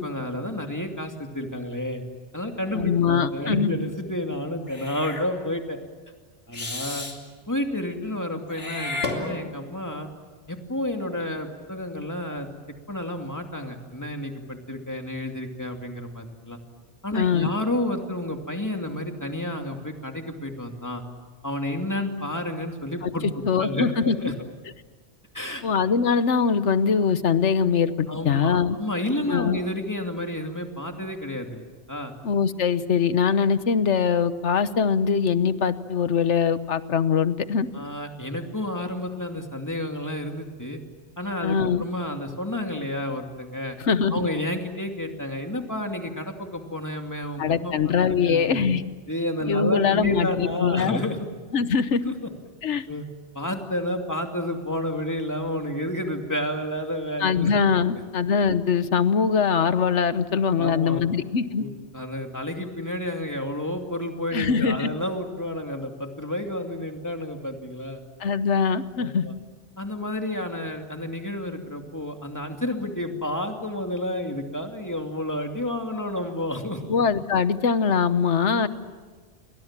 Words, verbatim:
இவங்க அதுல தான் நெறைய காசு வச்சிருக்காங்களே! அதெல்லாம் ஆமா. கண்டுபிடிச்சுருவாங்கன்னு நெனச்சுட்டு நானும் தெனாவட்டா போயிட்டேன். ஆனா, போயிட்டு ரிட்டர்ன் வரப்ப என்ன ஆயிடுச்சுன்னா, எங்க அம்மா எப்பவும் என்னோட புத்தகங்கள்லாம் செக் பண்ணலாம் மாட்டாங்க. என்ன இன்னைக்கு படிச்சிருக்க? என்ன எழுதியிருக்க? அப்படிங்கிற மாதிரிலாம். ஆனா, ஆ. யாரோ ஒருத்தர் உங்க பையன் இந்த மாரி தனியா அங்க போய் கடைக்கு போயிட்டு வந்தான். அவன என்னான்னு பாருங்கன்னு சொல்லி போட்டு அச்சச்சோ! விட்டாங்க. ஓ! அதனால தான் உங்களுக்கு வந்து ஒரு சந்தேகம் ஏற்பட்டுச்சா? ஆமா, ஆமா. இல்லன்னா ஆ. அவங்க இதுவரைக்கும் அந்த மாரி எதுவுமே பார்த்ததே கிடையாது. ஆ. ஓ! சரி, சரி. நான் நெனச்சேன் இந்த காச வந்து எண்ணி பார்த்து ஒரு வேள பார்க்குறாங்களோன்ட்டு. ஆ எனக்கும் ஆரம்பத்துல அந்த சந்தேகங்கள்லாம் இருந்துச்சு. ஆனா, ஆ. அதுக்கப்புறமா அந்த சொன்னாங்க இல்லையா ஒருத்தங்க, அவங்க என்கிட்டயே கேட்டாங்க. "என்னப்பா அன்னைக்கு கடை பக்கம் போனேமே உங்க அட அம்மா பார்த்தாங்க." கன்றாவியே! டேய் அந்த நல்ல இவங்களால புள்ளையடாடா. மாட்டிக்கிட்டீங்களா? ம். பார்த்தேன்னா பார்த்தது போன வழி இல்லாம உனக்கு எதுக்கு இந்த தேவையில்லாத வேலை? அதான். அதான் இது சமூக ஆர்வலர்ன்னு சொல்லுவாங்கல்ல அந்த ஆமா. மாதிரி. ம். அந்த தலைக்கு பின்னாடி அங்க எவ்வளவோ பொருள் போயிடுச்சு. அதெல்லாம் விட்டுருவானுங்க. அந்த பத்து ரூபாய்க்கு வந்து நின்ட்டானுங்க பார்த்தீங்களா? அதான். ஆமா. அந்த மாதிரியான அந்த நிகழ்வு இருக்கிறப்போ, அந்த அஞ்சர பெட்டிய பார்க்கும்போதெல்லாம், இதுக்காக எவ்வளோ அடி வாங்கணும் நம்போ? ஓ! அதுக்கு அடிச்சாங்களா அம்மா?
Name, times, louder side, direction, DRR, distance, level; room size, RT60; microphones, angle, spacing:
voice 1, 0.0-2.0 2.3-5.8 6.5-7.1 7.5-10.1 10.5-12.5 12.9-16.6 17.0-21.0 21.4-24.3 25.3-25.6 28.1-31.6 31.9-32.1 37.7-40.8 41.2-43.8 44.1-47.7 48.1-48.7 49.1-51.3 52.0-52.1 52.9-53.0 53.3-57.5 60.5-61.1 61.6-68.0 69.0-69.3 69.8-76.9 78.5-78.7, left 1 dB, 15° left, 3 dB, 2.6 m, -30 dB
voice 2, 2.7-3.7 17.1-17.5 23.0-23.1 23.4-24.2 25.6-28.8 29.3-29.6 32.2-37.7 41.4-41.8 43.8-44.2 47.4-48.8 49.5-51.0 51.5-52.0 52.6-52.9 57.2-61.6 64.3-64.9 68.2-69.3 76.9-78.7, left 6 dB, 85° left, 13 dB, 1.4 m, -22 dB
Meow / Hiss, 4.7-5.3 6.5-7.2 8.5-9.7, left 3 dB, 60° left, 3.2 m, -32 dB
29.5 x 23.5 x 7.5 m, 1.4 s
omnidirectional pair, 1.2 m